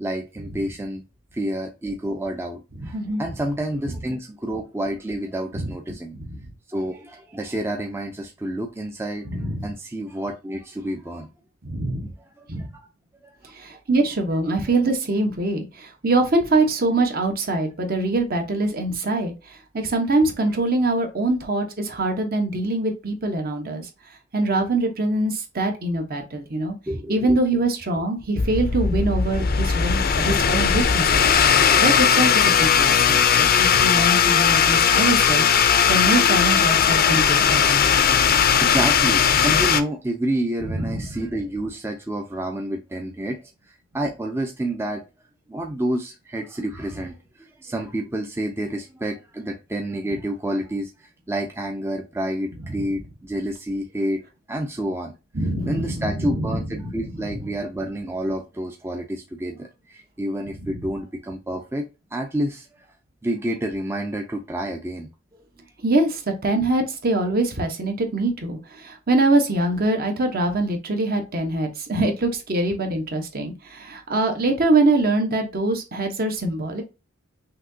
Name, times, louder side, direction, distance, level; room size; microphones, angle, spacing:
voice 1, 0.0-1.0 1.3-6.2 6.7-11.3 12.4-12.7 13.2-13.5 26.9-27.4 38.6-45.0 45.5-54.2 54.5-55.1 55.6-62.7 63.2-65.1 65.6-65.7, right 1 dB, 10° right, 0.4 m, -29 dB
voice 2, 2.8-3.2 5.5-5.7 6.2-6.4 9.2-9.7 11.6-12.1 12.5-12.7 13.5-23.9 24.3-26.7 27.1-31.2 31.8-37.8 40.7-41.0 55.3-57.5 60.6-60.8 65.8-76.8, right 2 dB, 45° right, 1.0 m, -24 dB
sound 1, 28.4-39.8, left 7 dB, 45° left, 0.5 m, -18 dB
5.8 x 2.8 x 2.7 m
head